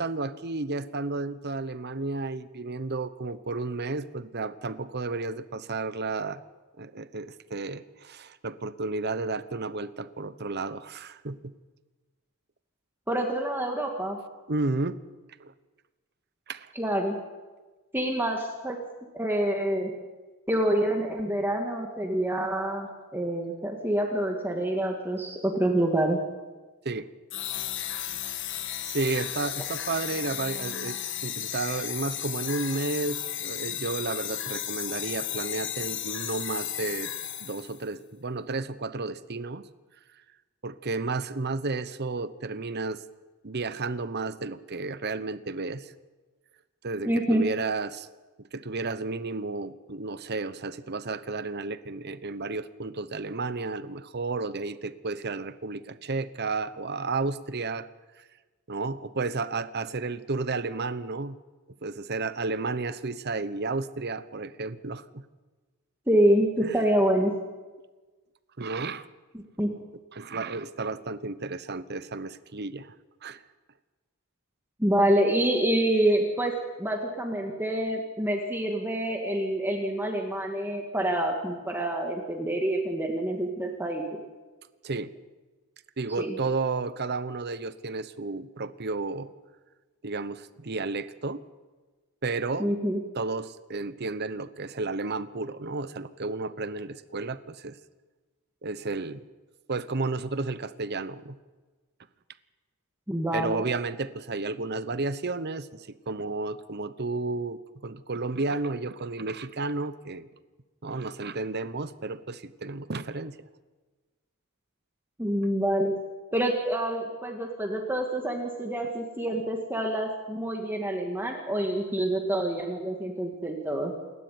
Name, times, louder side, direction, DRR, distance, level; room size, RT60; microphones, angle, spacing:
voice 1, 0.0-6.4 6.8-11.5 14.5-15.0 15.4-15.5 16.5-16.7 26.8-27.1 28.8-37.1 37.4-39.6 40.6-43.0 43.4-45.9 46.8-48.1 48.5-57.9 58.2-58.3 58.7-61.4 61.8-65.2 66.6-66.8 68.6-69.1 70.1-72.9 73.2-73.4 84.8-85.1 86.0-89.3 90.0-91.4 92.2-92.7 93.1-97.8 98.6-99.2 99.7-101.4 103.3-110.3 110.8-113.3, right 3 dB, 45° right, 14 dB, 0.9 m, -32 dB
voice 2, 13.1-14.2 16.8-17.2 17.9-18.8 19.1-19.9 20.5-26.2 47.1-47.4 66.1-67.3 69.3-69.7 74.8-84.1 86.2-86.4 92.6-93.0 103.1-103.6 115.2-115.9 116.3-123.9, right 1 dB, 10° right, 1 dB, 2.0 m, -27 dB
sound 1, 27.3-37.8, left 11 dB, 55° left, 1.4 m, -34 dB
28.5 x 12.5 x 9.4 m, 1.3 s
head